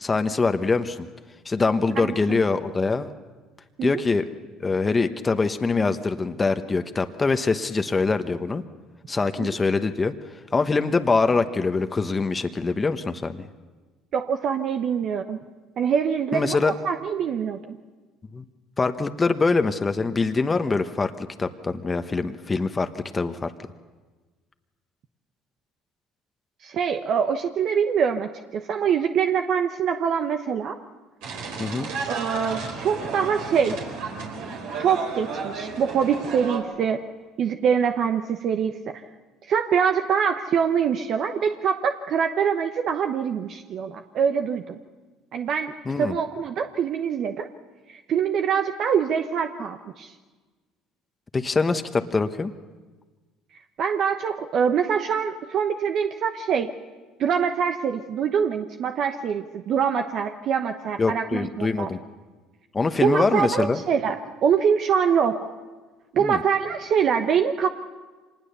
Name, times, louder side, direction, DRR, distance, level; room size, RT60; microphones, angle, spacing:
voice 1, 0.0-1.1 1.4-3.1 3.8-4.2 4.6-8.6 9.1-10.1 10.5-13.5 16.3-16.7 18.3-18.4 18.8-22.9 23.1-23.5 31.6-31.9 45.9-46.2 51.3-52.5 61.0-62.0 62.7-63.8 66.2-66.4, left 4 dB, 25° left, 8 dB, 1.1 m, -24 dB
voice 2, 1.9-2.4 3.8-3.9 9.4-9.5 14.1-15.4 15.8-17.8 26.6-30.8 32.1-33.8 34.7-37.0 37.4-39.0 39.5-44.8 45.3-47.5 47.9-50.1 53.8-56.7 57.2-61.9 63.0-65.5 66.1-67.7, right 7 dB, 55° right, 6 dB, 1.0 m, -24 dB
sound 1, 31.2-36.6, right 4 dB, 75° right, 4.7 m, -33 dB
25.0 x 19.5 x 6.9 m, 1.3 s
supercardioid pair, 75°, 0 cm